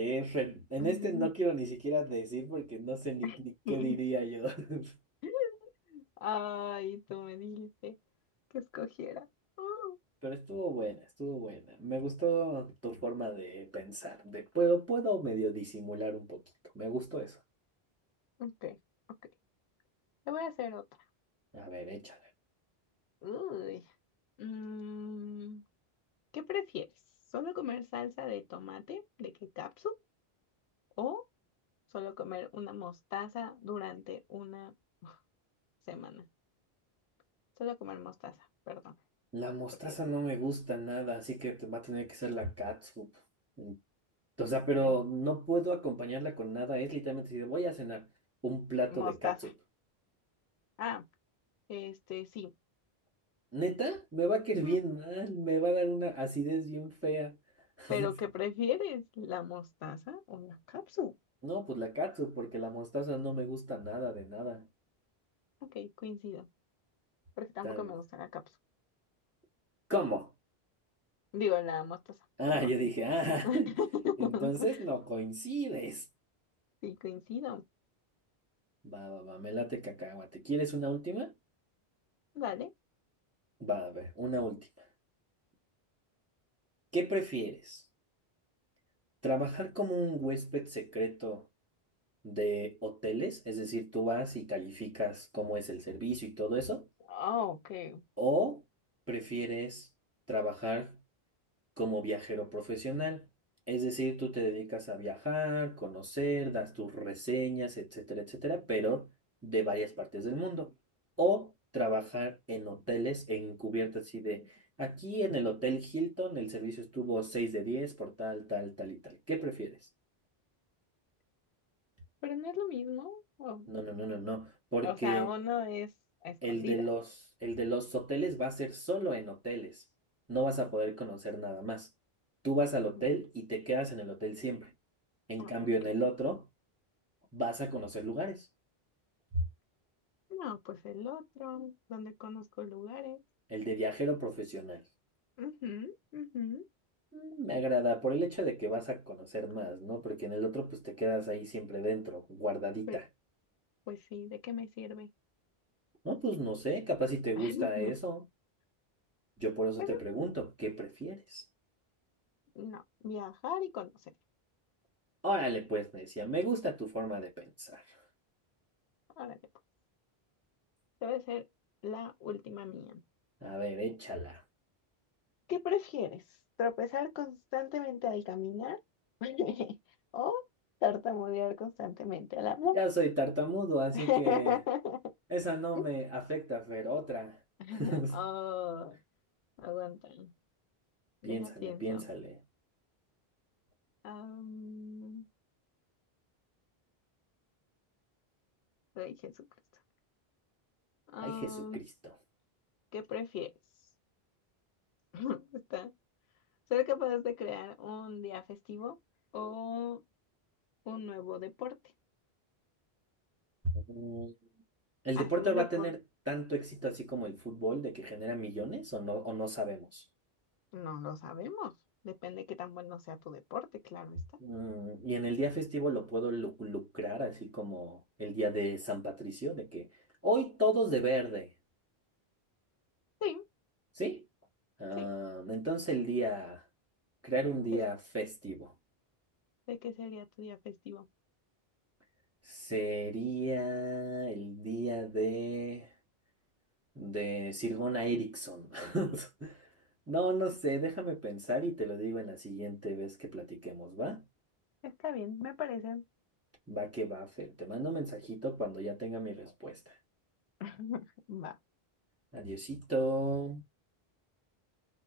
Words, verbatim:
F. En este no quiero ni siquiera decir porque no sé ni, ni qué diría yo. Ay, tú me dijiste que escogiera. Oh. Pero estuvo buena, estuvo buena. Me gustó tu forma de pensar. De puedo, puedo medio disimular un poquito. Me gustó eso. Ok, ok. Te voy a hacer otra. A ver, échale. Uy. Mm, ¿qué prefieres? ¿Solo comer salsa de tomate, de ketchup? ¿O solo comer una mostaza durante una semana? Solo comer mostaza, perdón. La mostaza no me gusta nada, así que te va a tener que ser la catsup. Mm. O sea, pero no puedo acompañarla con nada. Es literalmente si voy a cenar un plato de Mostaza. catsup. Ah, este, sí. ¿Neta? Me va a quedar Ujú. bien mal, me va a dar una acidez bien fea. ¿Pero qué prefieres? ¿La mostaza o la cápsula? No, pues la catsup, porque la mostaza no me gusta nada de nada. Ok, coincido. Porque tampoco me Tan- gusta la cápsula. ¿Cómo? Digo, la mostaza, Ah, yo perdón. dije, ah, entonces no coincides. Sí, coincido. Va, va, va, me late cacahuate. ¿Quieres una última? Vale. Va, a ver, una última. ¿Qué prefieres? ¿Trabajar como un huésped secreto de hoteles? Es decir, tú vas y calificas cómo es el servicio y todo eso. Ah, ok. ¿O prefieres trabajar como viajero profesional? Es decir, tú te dedicas a viajar, conocer, das tus reseñas, etcétera, etcétera, pero de varias partes del mundo. O trabajar en hoteles encubiertos así de, aquí en el Hotel Hilton el servicio estuvo seis de diez por tal, tal, tal y tal. ¿Qué prefieres? Pero no es lo mismo. O, No, no, no, no, no, o sea, porque uno es a el de escondidas. los, el de los hoteles va a ser solo en hoteles. No vas a poder conocer nada más. Tú vas al Mm, hotel y te quedas en el hotel siempre. En ah, cambio, en ok. el otro vas a conocer lugares. No, pues el otro, donde conozco lugares. El de viajero profesional. Ujú, ujú. Mm, Me agrada por el hecho de que vas a conocer más, ¿no? Porque en el otro pues te quedas ahí siempre dentro, Pues, guardadita. pues sí, ¿de qué me sirve? No, pues no sé, capaz si te gusta eso. Yo por eso te Bueno, pregunto, ¿qué prefieres? no, viajar y conocer. Órale, pues, me decía, me gusta tu forma de pensar. Órale, pues, debe ser la última mía. A ver, échala. ¿Qué prefieres? ¿Tropezar constantemente al caminar? ¿O tartamudear constantemente al hablar? Ya soy tartamudo, así que esa no me afecta, Fer, otra. Oh, aguanta. Deja Piénsale, pienso. piénsale. Am, Ay, Jesucristo. Ay, Am, Jesucristo. ¿Qué prefieres? Está. ¿Ser capaz de crear un día festivo o un nuevo deporte? Mm, ¿El deporte Así va a deporte. tener tanto éxito así como el fútbol de que genera millones o no, o no sabemos? No lo sabemos. Depende de qué tan bueno sea tu deporte, claro está. Mm, y en el día festivo lo puedo lu- lucrar, así como el día de San Patricio, de que hoy todos de verde, Sí, ¿sí? sí. Ah, entonces el día, crear un Pues, día festivo ¿de qué sería tu día festivo? sería el día de, de Sir Erickson. No, no sé, déjame pensar y te lo digo en la siguiente vez que platiquemos, ¿va? Está bien, me parece. Va que va, Fer. Te mando un mensajito cuando ya tenga mi respuesta. Va. Adiosito.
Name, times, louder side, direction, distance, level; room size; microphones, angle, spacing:
voice 1, 0.0-4.9 10.2-16.4 16.7-17.4 21.5-22.2 39.3-43.1 43.6-43.8 44.4-48.1 48.4-49.3 53.5-57.3 57.8-58.2 61.4-64.7 67.6-67.9 69.9-70.3 72.4-73.7 74.2-76.0 78.8-81.3 83.6-84.7 86.9-87.8 89.2-91.4 92.2-96.8 98.2-98.6 99.1-99.9 100.3-101.0 101.8-103.2 103.7-109.1 109.4-110.7 111.2-119.8 123.7-125.3 126.4-127.1 127.4-129.8 130.3-131.9 132.4-134.7 135.3-136.4 137.3-138.4 139.3-139.4 143.5-144.8 147.1-153.1 156.0-158.3 159.4-161.4 165.2-167.8 173.4-174.4 182.7-184.6 185.3-187.4 187.7-188.3 191.2-192.4 201.2-202.1 213.9-214.3 215.0-216.0 216.3-220.0 224.4-229.9 230.2-231.5 233.9-234.2 234.8-236.6 237.2-238.7 242.4-245.9 247.0-249.7 250.1-254.2 256.7-260.0 262.3-263.6, right 1 dB, 15° right, 1.0 m, -34 dB
voice 2, 0.8-1.3 3.2-3.4 3.7-4.0 5.2-5.6 5.9-7.9 8.5-9.3 9.6-10.0 18.4-18.8 20.3-20.8 23.2-23.8 24.4-25.6 26.3-26.9 27.3-30.0 31.0-31.2 31.9-34.7 35.0-35.1 35.9-36.2 37.6-38.3 38.7-38.9 39.9-40.0 48.9-49.4 50.8-51.0 51.7-52.5 54.6-54.8 57.9-61.1 65.7-66.5 67.4-68.4 71.3-72.0 72.5-72.6 73.4-74.7 76.8-77.6 82.4-82.7 97.1-98.0 122.2-123.7 124.8-125.9 126.2-126.8 135.4-135.5 140.3-143.2 145.4-146.6 152.9-153.0 153.9-155.1 157.4-157.9 159.8-160.0 162.6-163.9 169.2-169.3 171.0-171.4 171.8-173.0 175.5-176.2 176.6-178.8 179.2-179.7 180.1-180.4 180.8-182.8 183.9-185.0 185.8-185.9 187.6-189.0 189.6-190.3 191.2-192.0 194.0-195.2 199.0-199.3 201.1-201.8 202.9-203.5 205.1-205.9 206.7-208.4 208.7-208.9 209.3-210.0 210.9-211.7 215.2-215.9 220.7-221.7 222.0-224.2 233.2-233.4 235.0-235.1 239.7-241.0 254.8-256.0 260.6-261.0 261.3-261.6, left 9 dB, 85° left, 0.8 m, -37 dB
3.0 x 2.0 x 2.3 m
omnidirectional pair, 1.0 m